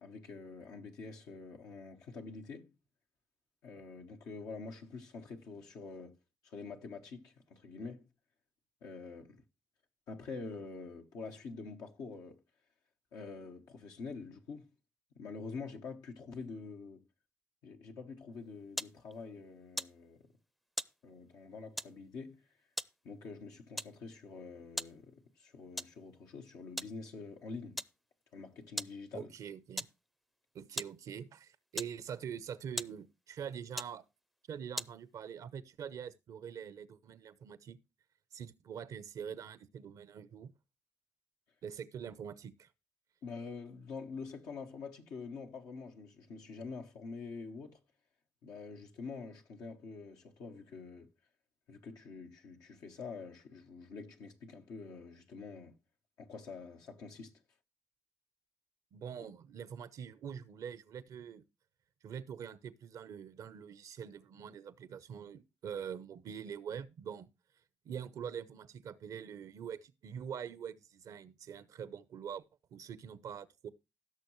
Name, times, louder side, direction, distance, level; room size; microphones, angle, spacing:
voice 1, 0.0-2.7 3.6-6.2 6.4-8.1 8.8-9.4 10.1-12.4 13.1-14.7 15.1-17.1 17.6-20.3 21.0-22.4 23.0-27.8 28.3-29.3 43.2-47.8 48.4-51.1 51.7-55.8 56.2-57.4, left 4 dB, 90° left, 1.2 m, -46 dB
sound 1, 18.3-35.3, equal, ahead, 0.5 m, -46 dB
voice 2, 29.1-29.9 30.5-34.1 34.5-37.8 38.3-40.5 41.6-42.7 58.9-61.4 62.0-67.3 67.8-72.4 72.7-73.7, right 8 dB, 80° right, 0.7 m, -44 dB
16.5 x 6.4 x 3.1 m
supercardioid pair, 50°, 6 cm